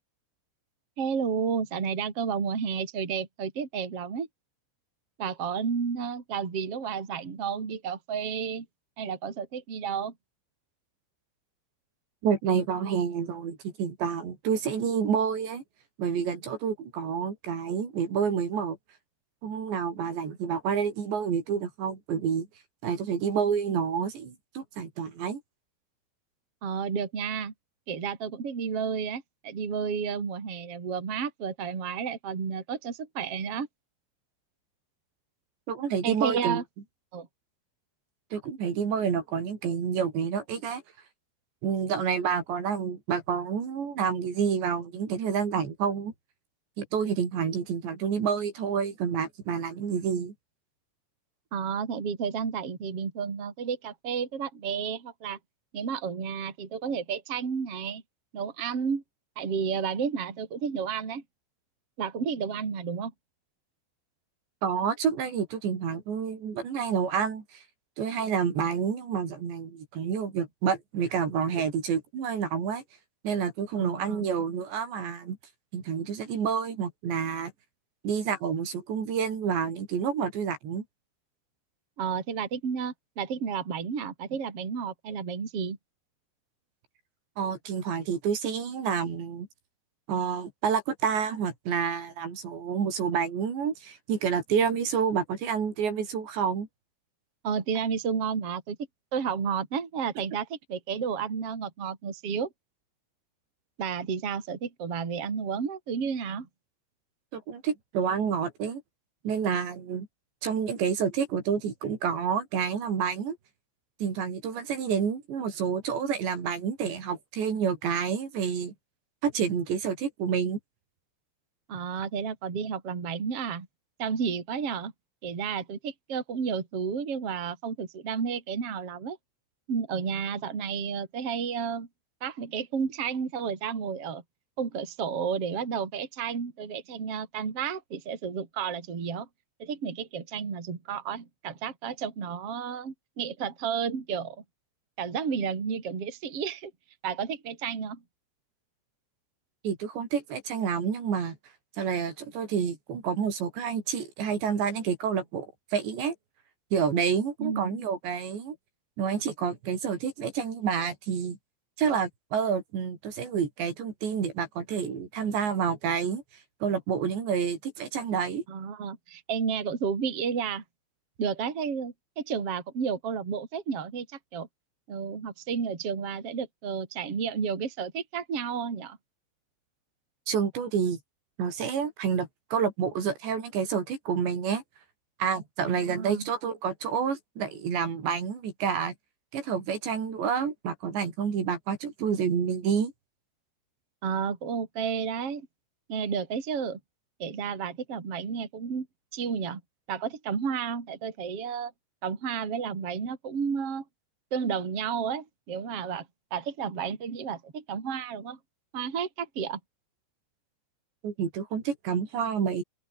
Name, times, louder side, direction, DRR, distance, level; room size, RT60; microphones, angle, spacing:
voice 1, 1.0-4.3 5.2-8.7 9.0-10.1 26.6-27.5 27.9-33.7 36.0-36.6 37.1-37.3 51.5-55.4 55.7-58.0 58.3-59.0 59.4-61.2 62.0-63.1 73.8-74.2 82.0-85.8 97.4-98.8 99.1-102.5 103.8-106.5 121.7-123.7 124.0-124.9 125.2-129.2 129.7-131.9 132.2-134.2 134.6-139.3 139.6-144.4 145.0-146.7 147.0-148.0 157.4-157.8 168.5-170.6 171.2-171.9 172.2-174.1 174.3-174.5 174.9-179.0 185.7-186.3 194.0-195.5 195.9-196.8 197.2-198.9 199.1-199.6 199.9-201.7 202.0-203.8 204.3-206.1 206.3-208.4 208.7-209.6, right 6 dB, 35° right, 3.8 m, -31 dB
voice 2, 12.2-15.6 16.0-18.8 19.4-22.5 22.8-25.4 35.7-36.6 38.3-40.8 41.6-46.1 46.8-50.3 64.6-67.6 68.0-72.8 73.2-75.4 75.7-77.5 78.0-80.8 87.4-89.5 90.1-96.7 107.3-108.8 109.2-110.1 110.4-113.4 114.0-118.7 119.2-120.6 149.6-151.4 151.8-155.5 155.7-156.1 156.7-158.6 159.0-161.4 161.8-166.2 166.6-168.4 180.3-181.0 181.4-184.6 185.2-188.9 189.3-192.9 211.0-212.6, right 7 dB, 70° right, 6.2 m, -29 dB
open air
omnidirectional pair, 5.3 m